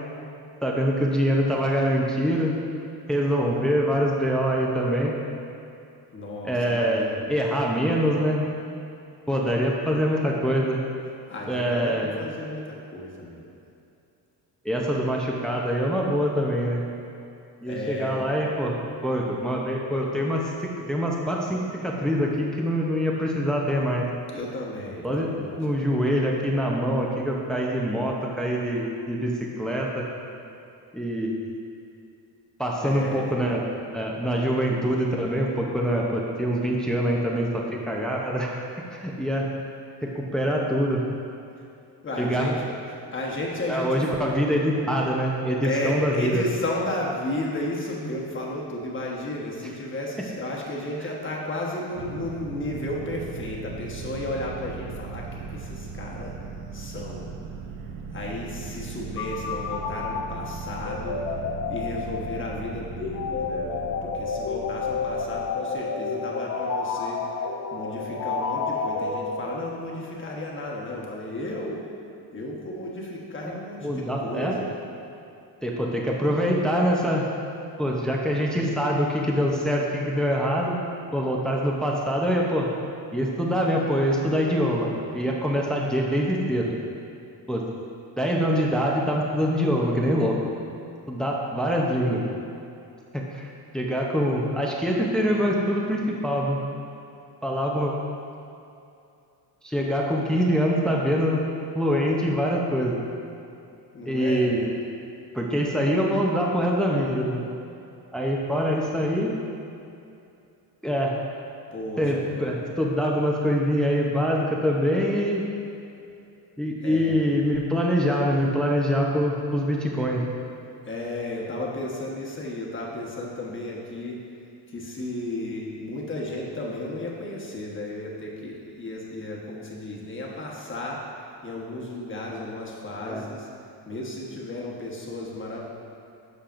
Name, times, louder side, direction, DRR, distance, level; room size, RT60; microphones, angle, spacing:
voice 1, 0.6-2.5 3.1-5.1 6.4-8.4 9.3-10.8 11.5-12.2 14.6-16.8 17.6-18.8 19.0-24.1 25.0-25.3 25.6-30.1 30.9-31.3 32.6-33.6 33.9-38.6 38.9-39.5 40.0-41.0 42.2-42.5 43.7-46.4 73.4-73.5 73.8-74.6 75.6-77.2 77.8-80.8 81.1-82.7 83.1-86.7 87.5-87.6 88.2-90.5 91.1-92.2 93.1-96.6 97.4-97.9 99.6-101.4 101.7-103.0 104.1-104.6 105.3-107.4 108.1-109.3 110.8-111.1 112.0-115.4 116.6-120.2 133.0-133.2, equal, ahead, -2 dB, 0.7 m, -24 dB
voice 2, 6.1-7.3 11.3-13.5 17.7-18.2 24.3-25.6 32.8-33.3 42.0-42.7 43.1-44.1 45.6-56.3 56.7-57.3 58.1-61.2 61.7-67.2 67.7-71.8 72.3-74.7 103.9-104.7 111.7-112.5 116.8-117.3 120.8-124.2 124.7-131.0 131.4-133.5 133.8-135.7, left 1 dB, 30° left, -3 dB, 1.3 m, -33 dB
sound 1, 51.9-65.5, right 5 dB, 85° right, 0.8 m, -38 dB
sound 2, 59.2-69.9, left 4 dB, 50° left, 0.7 m, -30 dB
11.5 x 6.6 x 2.6 m, 2.6 s
cardioid pair, 125°, 42 cm